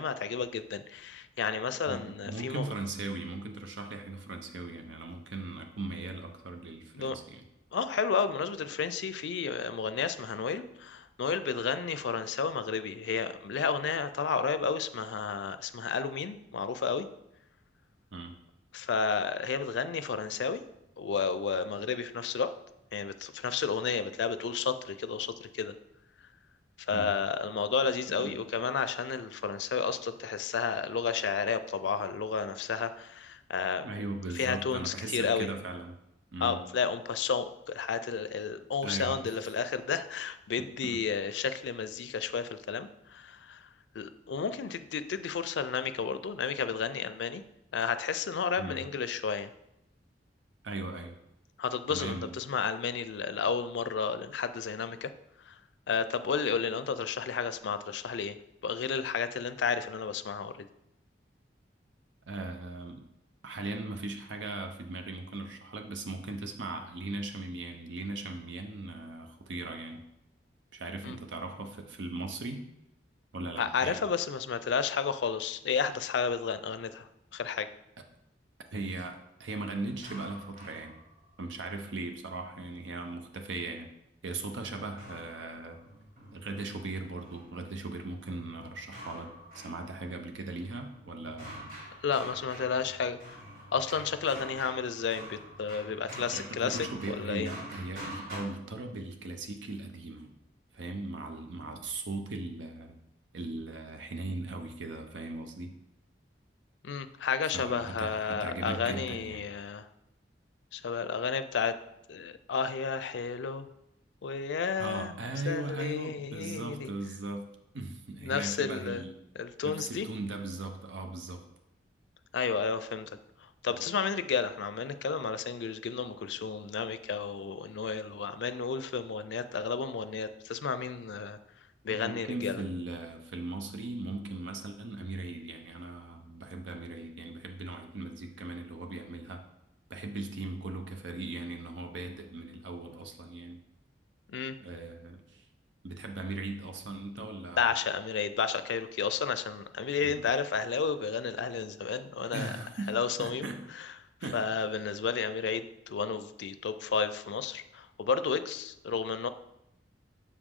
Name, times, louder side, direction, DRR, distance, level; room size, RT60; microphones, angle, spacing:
voice 1, 0.0-2.7 6.9-7.2 7.7-17.1 18.7-20.6 21.0-22.5 22.9-25.7 26.9-33.9 34.3-35.5 36.4-43.7 43.9-47.4 47.7-49.5 51.6-55.1 55.5-55.6 55.9-58.4 58.6-60.7 71.0-71.2 73.6-77.7 92.0-93.4 93.7-96.9 97.2-97.5 106.8-109.9 110.7-111.8 112.1-113.7 114.2-115.1 115.5-116.9 118.2-119.0 119.4-120.1 122.3-123.1 123.6-131.4 131.8-132.6 144.3-144.5 147.2-147.3 147.6-152.5 152.9-153.5 154.3-159.3, left 6 dB, 75° left, 13 dB, 0.4 m, -32 dB
voice 2, 1.9-7.5 18.1-18.4 26.9-27.1 28.2-28.4 33.8-36.0 36.3-36.6 38.8-39.2 40.6-41.0 48.6-48.8 50.6-51.2 51.9-52.3 62.3-63.1 63.4-70.0 70.7-72.7 73.3-74.0 78.7-81.0 81.4-83.9 84.2-85.8 86.3-91.6 96.3-100.3 100.7-103.0 103.3-105.8 107.5-109.5 114.8-117.4 117.7-119.1 119.6-121.4 123.7-123.8 131.9-139.4 139.9-143.6 144.6-145.4 145.8-147.7 150.0-150.3 152.3-153.7 154.2-154.4, right 2 dB, 85° right, 5 dB, 0.7 m, -39 dB
sound 1, 79.6-81.4 84.6-87.6 88.2-90.2 90.5-98.4, equal, 50° right, 2.5 m, -47 dB
6.7 x 5.0 x 3.7 m, 0.84 s
head